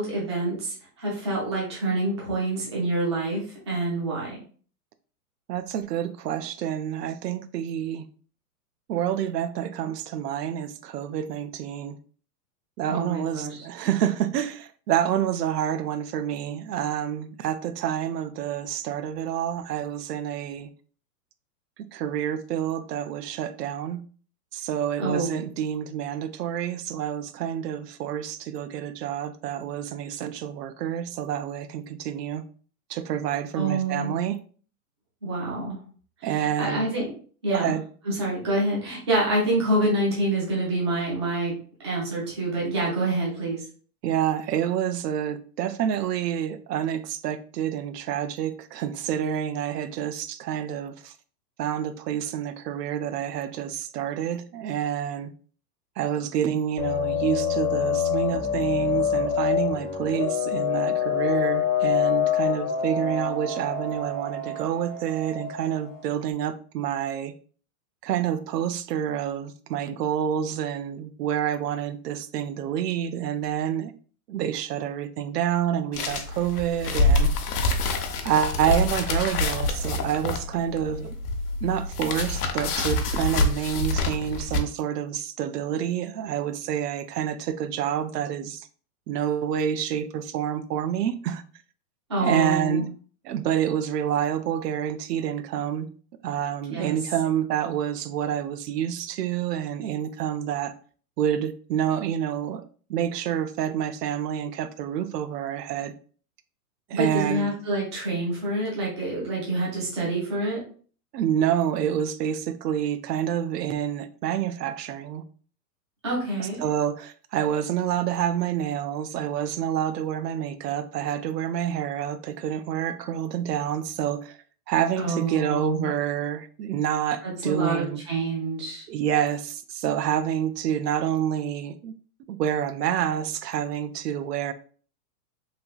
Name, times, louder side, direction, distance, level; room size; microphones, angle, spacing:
voice 1, 0.0-4.4 12.9-13.6 25.0-25.4 33.5-34.2 35.2-35.8 36.3-37.1 37.4-37.7 38.1-41.6 41.8-43.6 92.1-92.8 96.7-97.0 106.9-110.6 116.0-116.6 125.0-125.9 127.2-128.8, right 2 dB, 20° right, 0.3 m, -27 dB
voice 2, 5.5-8.0 8.9-12.0 12.8-20.7 21.8-24.0 24.5-32.4 32.9-34.4 36.2-36.8 37.5-37.8 44.0-51.1 51.6-55.3 56.0-67.3 68.0-73.9 74.3-77.3 78.2-81.1 81.6-88.7 89.1-91.4 92.2-92.9 93.2-95.9 96.2-100.7 101.2-102.6 102.9-105.9 106.9-107.5 111.1-115.2 116.4-124.4 124.7-128.0 128.9-131.9 132.3-134.5, right 10 dB, 90° right, 0.6 m, -28 dB
sound 1, 56.8-66.0, left 7 dB, 40° left, 0.7 m, -26 dB
sound 2, 75.9-84.6, left 2 dB, 75° left, 0.8 m, -26 dB
3.2 x 2.8 x 2.3 m
supercardioid pair, 165°, 47 cm